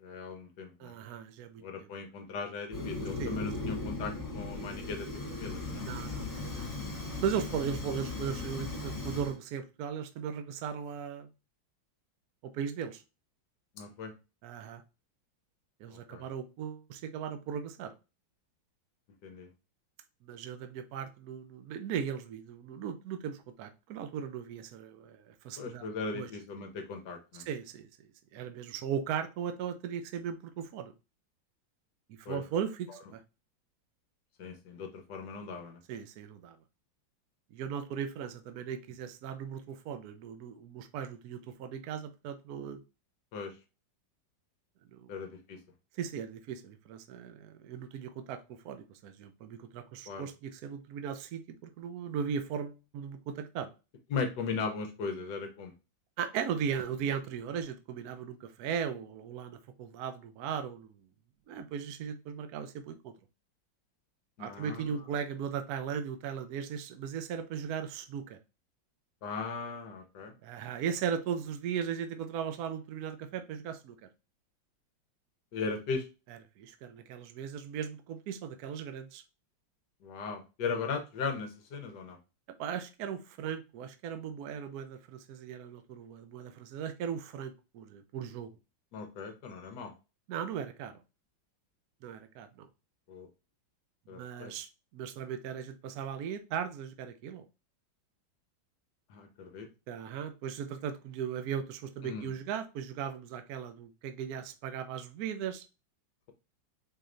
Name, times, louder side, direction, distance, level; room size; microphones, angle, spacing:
voice 1, 0.0-0.9 1.6-5.8 13.7-14.1 15.9-16.3 19.2-19.5 25.6-27.4 32.3-32.4 34.4-35.8 43.3-43.5 45.1-45.6 50.1-50.3 54.1-55.7 64.4-65.0 69.2-70.3 75.5-76.1 80.0-82.2 88.9-89.9 93.1-93.3 94.1-94.5 99.1-99.7 102.0-102.3, left 4 dB, 65° left, 1.3 m, -38 dB
voice 2, 0.8-1.9 3.2-3.4 5.7-6.7 7.2-11.3 12.4-13.0 14.4-14.8 15.8-17.9 20.2-25.8 26.1-26.3 27.4-27.9 28.3-30.9 32.2-33.2 35.9-36.6 37.5-42.8 44.9-45.1 46.0-53.7 56.2-61.0 61.5-63.1 64.4-68.4 70.4-74.1 76.6-79.2 82.6-88.5 90.3-91.0 92.0-92.7 94.1-94.7 94.9-97.4 99.9-105.6, right 7 dB, 70° right, 0.9 m, -37 dB
Fire, 2.7-9.3, left 3 dB, 25° left, 2.1 m, -37 dB
4.7 x 3.1 x 2.5 m
omnidirectional pair, 2.1 m